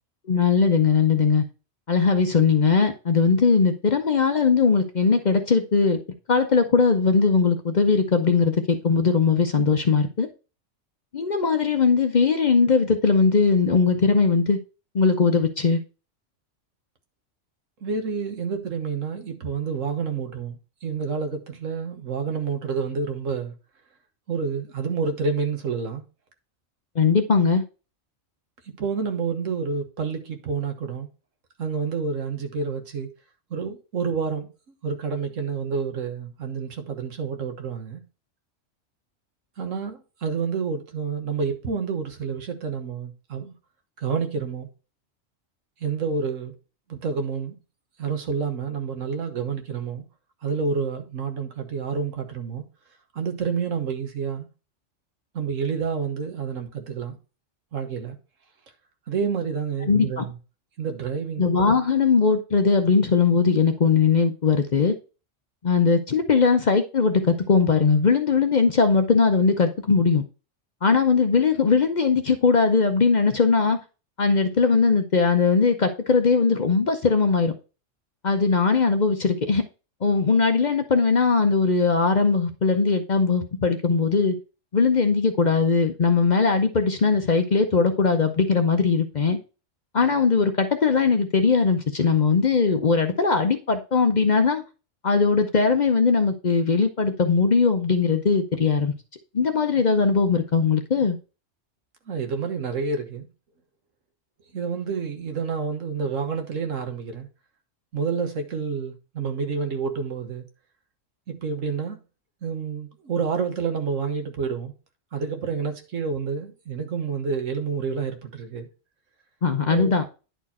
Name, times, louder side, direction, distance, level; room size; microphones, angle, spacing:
voice 1, 0.3-1.4 1.9-6.0 6.3-10.3 11.1-14.6 14.9-15.8 27.0-27.6 59.9-60.2 61.4-64.9 65.6-70.2 70.8-73.8 74.2-77.5 78.2-79.6 80.0-84.3 84.7-89.4 89.9-94.6 95.0-98.9 99.3-101.2 119.4-120.0, left 5 dB, 45° left, 0.7 m, -20 dB
voice 2, 17.8-23.5 24.3-26.0 28.6-31.1 31.6-33.1 33.5-34.5 34.8-38.0 39.6-43.5 44.0-44.7 45.8-46.5 46.9-47.6 48.0-50.0 50.4-52.6 53.1-54.5 55.3-57.2 57.7-58.2 59.1-60.4 60.8-61.5 102.1-103.3 104.5-107.3 107.9-110.4 111.3-112.0 112.4-114.7 115.1-118.7 119.7-119.9, right 5 dB, 85° right, 1.6 m, -29 dB
10.0 x 4.4 x 4.2 m
omnidirectional pair, 1.3 m